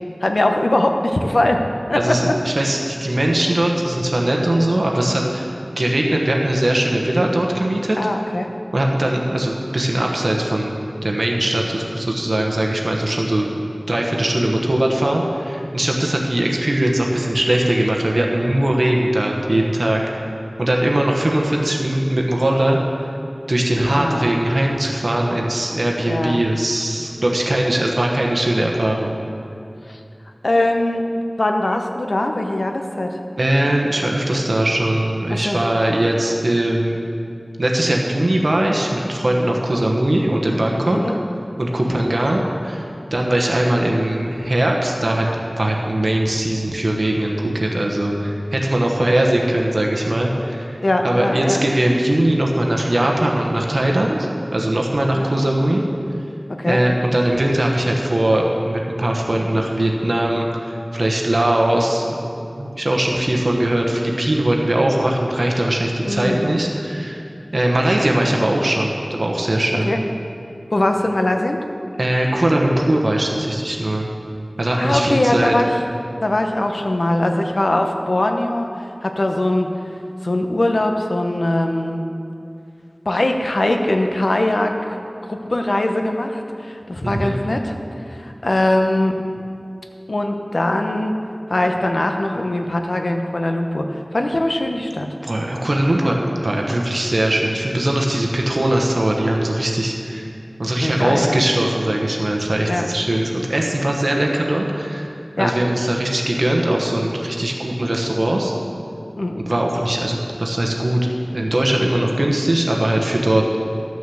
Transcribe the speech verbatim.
Hat mir auch überhaupt nicht gefallen. Also, es sind ich weiß nicht, die Menschen dort sind zwar nett und so, aber es hat geregnet. Wir hatten 'ne sehr schöne Villa dort gemietet Ah, okay. und hatten dann also, bisschen abseits von der Mainstadt so sozusagen, sage ich mal, also schon so dreiviertel Stunde Motorrad fahren. Und ich glaube, das hat die Experience auch 'n bisschen schlechter gemacht, weil wir hatten nur Regen da jeden Tag. Und dann immer noch fünfundvierzig Minuten mit dem Roller durch den Hartregen heimzufahren ins Ja. Airbnb, ist, glaube ich, keine sch es war keine schöne Erfahrung. Ähm, wann warst 'n du da? Welche Jahreszeit? Äh, ich war öfters da schon. Ach Ich so. war jetzt im letztes Jahr im Juni war ich mit Freunden auf Koh Samui und in Bangkok Mhm. und Koh Phangan. Dann war ich einmal im Herbst, da halt war halt Main Season für Regen in Phuket, also hätte man auch vorhersehen können, sage ich mal. Ja, Aber ja, jetzt gehen ja. wir im Juni noch mal nach Japan und nach Thailand, also noch mal nach Koh Samui. Okay. Äh, und dann im Winter habe ich halt vor, mit 'n paar Freunden nach Vietnam, vielleicht Laos, habe ich auch schon viel von gehört. Philippinen wollten wir auch machen, reicht da wahrscheinlich die Zeit Mhm. nicht. Äh, Malaysia war ich aber auch schon, das war auch sehr schön. Okay. Wo warst du in Malaysia? Äh, Kuala Lumpur war ich tatsächlich nur. Also, hatte Ah, nicht viel okay, ja, da war Zeit. ich da war ich auch schon mal. Also, ich war auf Borneo, habe da so 'n so 'n Urlaub, so 'n, ähm, Bike-Hike in Kajak-Gruppenreise gemacht. Das war ganz nett. Ähm, und dann war ich danach noch irgendwie 'n paar Tage in Kuala Lumpur. Fand ich aber schön, die Stadt. Boah, Kuala Lumpur war wirklich sehr schön. Ich finde besonders diese Petronas Tower, die haben so richtig so richtig Ja, geil. herausgestochen, sage ich mal. Das war echt Ja. schön. Und Essen war sehr lecker dort. Also, wir haben uns Ja. da richtig gegönnt, auch so in richtig guten Restaurants. Und Mhm. war auch nicht also, was heißt gut? In Deutschland immer noch günstig, aber halt für dort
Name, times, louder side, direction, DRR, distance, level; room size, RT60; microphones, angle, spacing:
voice 1, 0.2-2.3 8.0-8.5 23.9-24.4 26.0-26.5 29.9-30.0 30.4-33.2 35.3-35.6 40.9-41.2 41.8-42.1 50.8-51.6 55.1-56.2 56.5-56.8 66.0-66.5 69.8-70.0 70.7-71.6 74.8-75.7 76.2-78.7 79.0-79.7 80.2-82.0 83.0-84.8 85.2-87.8 88.1-89.2 90.1-91.2 91.5-95.1 100.8-101.4 102.7-102.9 105.4-105.5 109.2-109.4, left 1 dB, 80° left, 4 dB, 0.9 m, -21 dB
voice 2, 1.9-5.5 5.8-8.0 8.7-13.5 13.9-20.2 20.6-22.8 23.5-29.2 33.4-37.0 37.6-41.0 41.6-45.3 45.6-55.8 56.6-62.2 62.5-67.2 67.5-69.9 72.0-74.1 74.6-75.5 87.0-87.4 95.2-96.2 96.4-100.3 100.6-105.1 105.4-108.5 109.4-111.1 111.3-113.4, right 1 dB, 70° right, 0 dB, 1.1 m, -20 dB
13.0 x 6.4 x 7.1 m, 2.6 s
wide cardioid pair, 45°, 0 cm